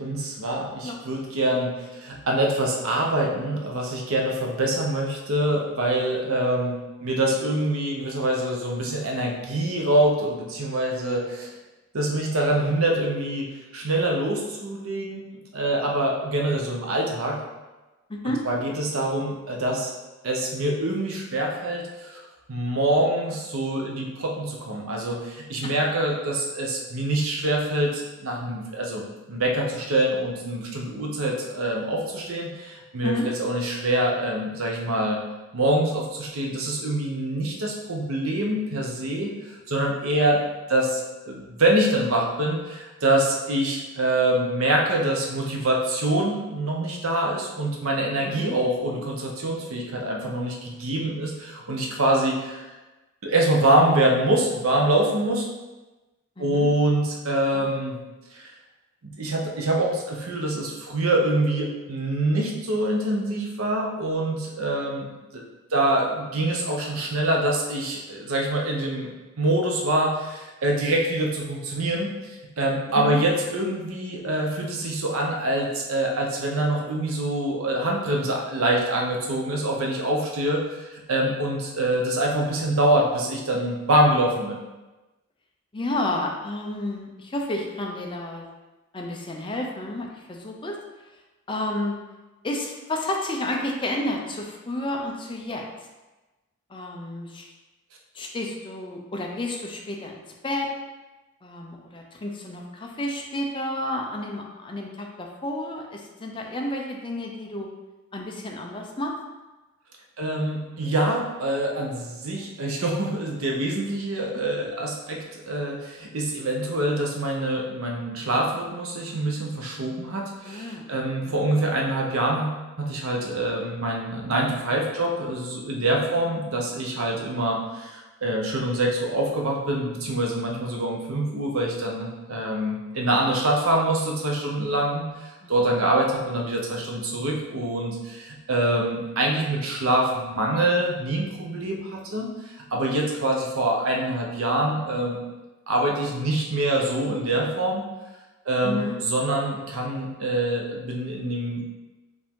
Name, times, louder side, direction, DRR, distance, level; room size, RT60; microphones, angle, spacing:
voice 1, 0.0-11.5 11.9-17.4 18.2-19.9 20.2-22.2 22.5-29.0 29.3-35.2 35.5-39.3 39.7-40.4 40.7-52.6 53.2-55.5 56.4-58.0 58.3-58.5 59.0-65.4 65.7-69.1 69.4-72.1 72.6-84.6 110.2-135.1 135.5-142.3 142.7-145.2 145.7-147.8 148.4-151.6, right 1 dB, 85° right, 0 dB, 0.8 m, -25 dB
voice 2, 18.1-18.4 25.6-25.7 33.0-33.3 48.2-48.6 56.4-56.7 57.5-57.6 72.9-73.2 85.7-88.5 88.9-90.8 91.5-92.0 92.4-95.7 96.7-97.5 98.1-100.7 101.4-107.7 108.1-109.1 120.5-120.9 121.2-121.5 135.4-135.9 148.6-149.0, left 1 dB, 25° left, 1 dB, 0.5 m, -31 dB
4.9 x 2.7 x 3.6 m, 1.1 s
head